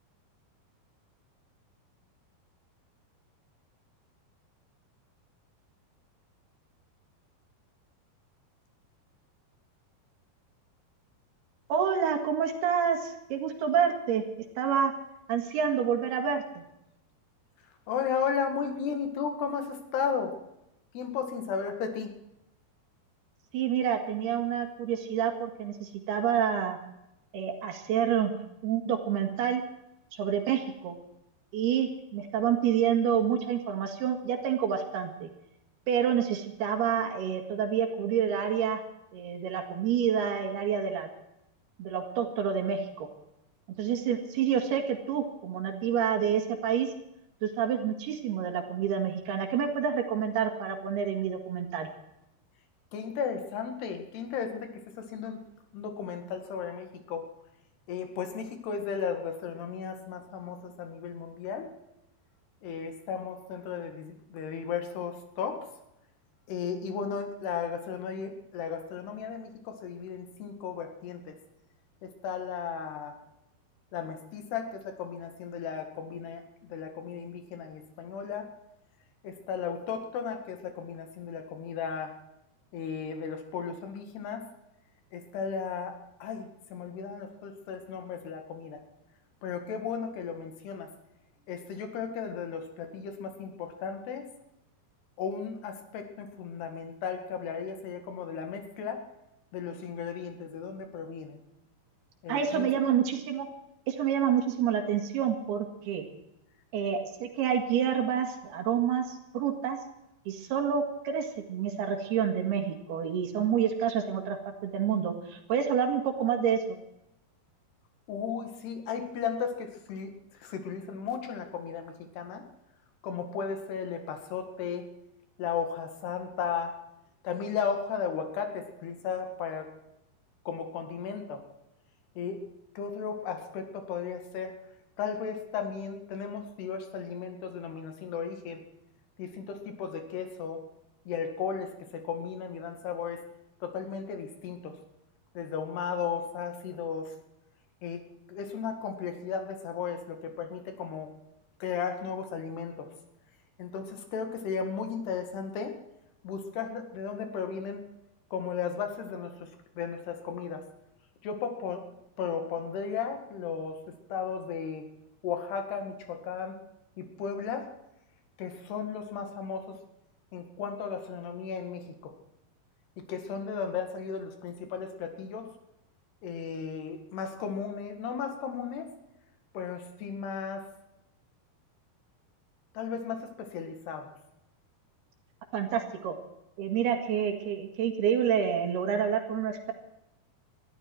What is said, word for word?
Hola, ¿cómo estás? Qué gusto verte. Estaba ansiando volver a verte. Hola, hola, muy bien. ¿Y tú cómo has estado? Tiempo sin saber de ti. Sí, mira, tenía una curiosidad porque necesitaba eh, hacer un documental sobre México y me estaban pidiendo mucha información. Ya tengo bastante, pero necesitaba eh, todavía cubrir el área eh, de la comida, el área de la, del autóctono de México. Entonces, eh, sí, yo sé que tú, como nativa de ese país, tú sabes muchísimo de la comida mexicana. ¿Qué me puedes recomendar para poner en mi documental? Qué interesante, qué interesante que estés haciendo un documental sobre México. Eh, pues México es de las gastronomías más famosas a nivel mundial. Eh, estamos dentro de, de diversos tops. Eh, y bueno, la gastronomía, la gastronomía de México se divide en cinco vertientes. Está la, la mestiza, que es la combinación de la, combina, de la comida indígena y española. Está la autóctona, que es la combinación de la comida eh, de los pueblos indígenas. Está la... Ay, se me olvidaron los otros tres nombres de la comida. Pero qué bueno que lo mencionas. Este, yo creo que de los platillos más importantes, o un aspecto fundamental que hablaría, sería como de la mezcla de los ingredientes, de dónde provienen. A eso me llama muchísimo, eso me llama muchísimo la atención porque eh, sé que hay hierbas, aromas, frutas y solo crecen en esa región de México y son muy escasas en otras partes del mundo. ¿Puedes hablarme un poco más de eso? Uy, sí, hay plantas que se, se utilizan mucho en la comida mexicana, como puede ser el epazote, la hoja santa, también la hoja de aguacate se utiliza para, como condimento. Eh, ¿Qué otro aspecto podría ser? Tal vez también tenemos diversos alimentos de denominación de origen, distintos tipos de queso y alcoholes que se combinan y dan sabores totalmente distintos, desde ahumados, ácidos. Eh, es una complejidad de sabores lo que permite como crear nuevos alimentos. Entonces creo que sería muy interesante buscar de dónde provienen como las bases de, nuestros, de nuestras comidas. Yo propondría los estados de Oaxaca, Michoacán y Puebla, que son los más famosos en cuanto a gastronomía en México y que son de donde han salido los principales platillos eh, más comunes, no más comunes, pero sí más, tal vez más especializados. Fantástico. Eh, mira qué, qué, qué increíble lograr hablar con una experta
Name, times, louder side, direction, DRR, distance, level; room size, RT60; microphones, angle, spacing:
voice 1, 11.7-14.2 14.6-14.9 15.3-16.6 23.5-26.8 27.3-28.3 28.6-29.6 30.1-31.0 31.5-35.3 35.9-38.8 39.1-41.1 41.8-43.1 43.8-46.9 47.4-51.9 102.3-103.5 103.9-106.0 106.7-109.8 110.3-116.6 185.5-186.2 186.6-189.7, right 8 dB, 80° right, 5 dB, 3.8 m, -28 dB
voice 2, 17.9-20.3 20.9-22.1 52.9-54.7 55.0-55.4 55.7-57.3 57.9-61.7 62.6-65.7 66.5-71.4 72.0-73.2 73.9-76.4 76.7-78.5 79.2-82.1 82.7-84.5 85.1-88.8 89.4-90.9 91.5-94.3 95.2-99.0 99.5-101.4 102.2-102.7 118.1-122.5 123.0-124.8 125.4-126.8 127.2-129.7 130.5-131.4 132.2-132.4 132.8-134.5 135.0-138.6 139.2-140.6 141.1-143.2 143.6-144.7 145.4-147.1 147.8-148.0 148.3-151.1 151.6-152.9 153.6-155.7 156.2-157.8 158.3-159.5 159.8-160.6 161.2-161.8 162.2-163.8 164.1-164.8 165.2-166.6 167.0-167.7 168.4-169.8 170.3-172.1 173.0-175.5 176.2-178.9 179.5-180.7 182.8-184.1, left 6 dB, 85° left, 6 dB, 4.1 m, -35 dB
22.0 x 14.0 x 4.7 m, 0.86 s
omnidirectional pair, 4.6 m